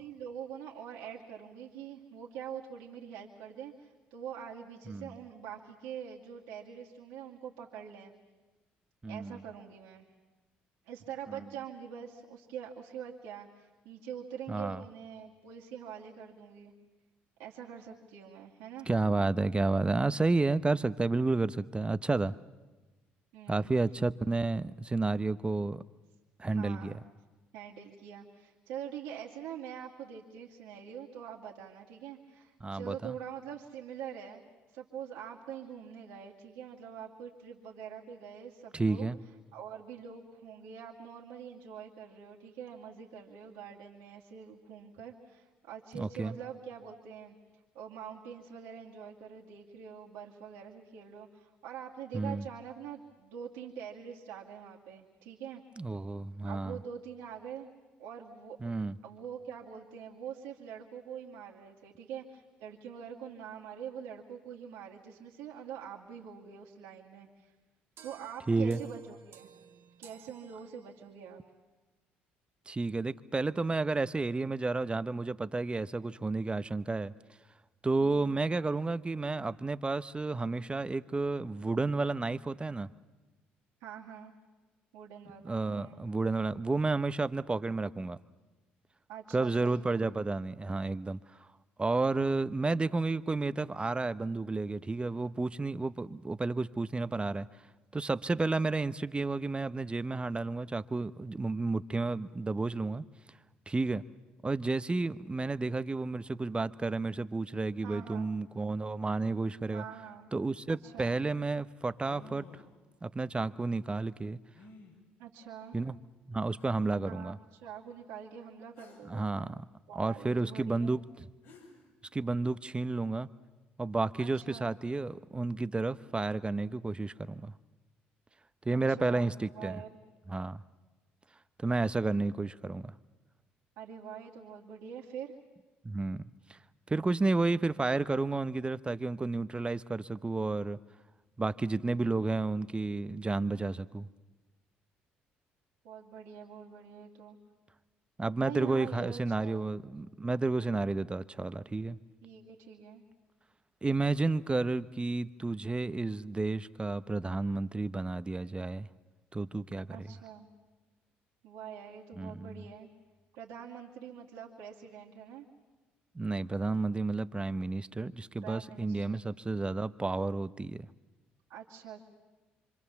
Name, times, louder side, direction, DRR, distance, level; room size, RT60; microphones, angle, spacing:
voice 1, 0.0-8.1 9.1-10.1 10.9-16.7 17.4-18.9 23.3-23.7 26.5-27.0 27.5-34.4 34.7-39.1 39.5-47.4 47.7-55.6 56.4-57.7 58.0-58.6 59.0-67.5 68.0-69.5 70.0-71.4 78.0-78.4 83.8-84.3 84.9-86.1 89.1-90.0 107.8-108.3 109.7-110.3 110.7-111.1 115.2-115.8 117.0-119.2 119.9-121.0 124.2-124.7 128.7-130.0 133.8-135.3 145.8-147.4 148.4-149.7 152.2-153.0 159.9-160.5 161.4-162.9 163.3-165.5 168.4-169.2 171.5-172.0, right 8 dB, 75° right, -4 dB, 2.4 m, -45 dB
voice 2, 9.0-9.4 11.3-11.4 14.5-14.8 18.9-22.3 23.5-25.8 26.4-26.9 32.6-33.2 38.7-39.2 45.9-46.4 52.1-52.5 55.8-56.8 58.6-59.0 68.5-68.8 72.7-77.1 77.8-82.9 85.4-88.2 89.3-91.5 91.8-97.5 97.9-103.0 103.7-104.0 104.4-109.8 110.3-112.6 113.0-114.4 115.7-116.0 116.3-117.4 119.0-119.6 119.9-121.3 122.1-123.3 123.8-127.5 128.6-129.8 130.3-130.6 131.6-132.9 135.8-136.2 136.5-136.6 136.9-140.8 141.4-144.1 148.2-152.0 153.8-158.9 159.3-160.1 162.2-162.7 166.1-170.9, right 3 dB, 20° right, 14 dB, 0.9 m, -31 dB
sound 1, 68.0-71.3, right 6 dB, 55° right, 1.5 m, -53 dB
sound 2, 110.4-110.5 111.9-112.8 114.5-114.9 115.9-116.0 116.6-116.7 118.7-119.1 121.1-121.2 121.4-121.9, left 3 dB, 80° left, 5.5 m, -54 dB
26.0 x 26.0 x 7.2 m, 1.2 s
hypercardioid pair, 60°, 5 cm